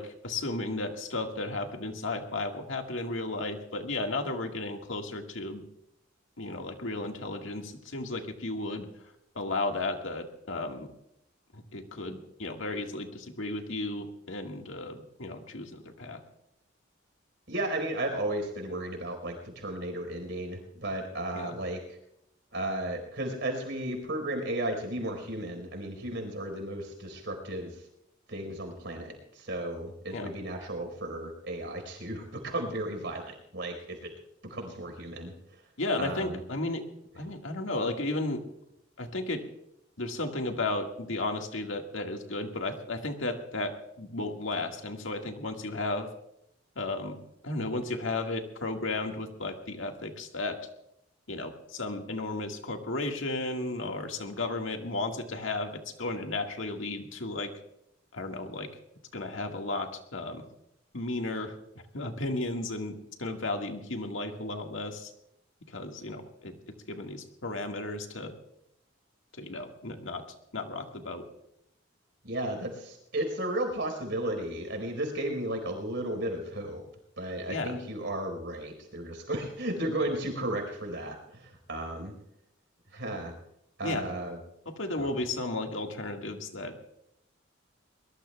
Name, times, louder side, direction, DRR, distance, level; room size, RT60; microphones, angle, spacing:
voice 1, 0.0-5.6 6.4-8.9 9.3-10.9 11.5-16.2 21.3-21.6 30.1-30.3 35.8-36.8 37.2-38.4 39.0-39.4 40.0-46.1 46.7-47.2 47.4-50.6 51.3-57.5 58.1-58.7 59.1-60.4 60.9-61.5 61.9-65.1 65.7-68.3 69.4-70.2 70.5-71.2 77.5-77.8 83.8-84.1 84.6-86.7, left 2 dB, 85° left, 3 dB, 1.8 m, -34 dB
voice 2, 17.5-22.0 22.5-27.7 28.3-34.1 34.4-35.3 36.0-36.4 72.2-76.8 77.2-82.1 82.9-83.3 83.8-84.4 85.0-85.1, right 1 dB, 65° right, 3 dB, 4.5 m, -34 dB
22.5 x 21.0 x 2.3 m, 0.78 s
head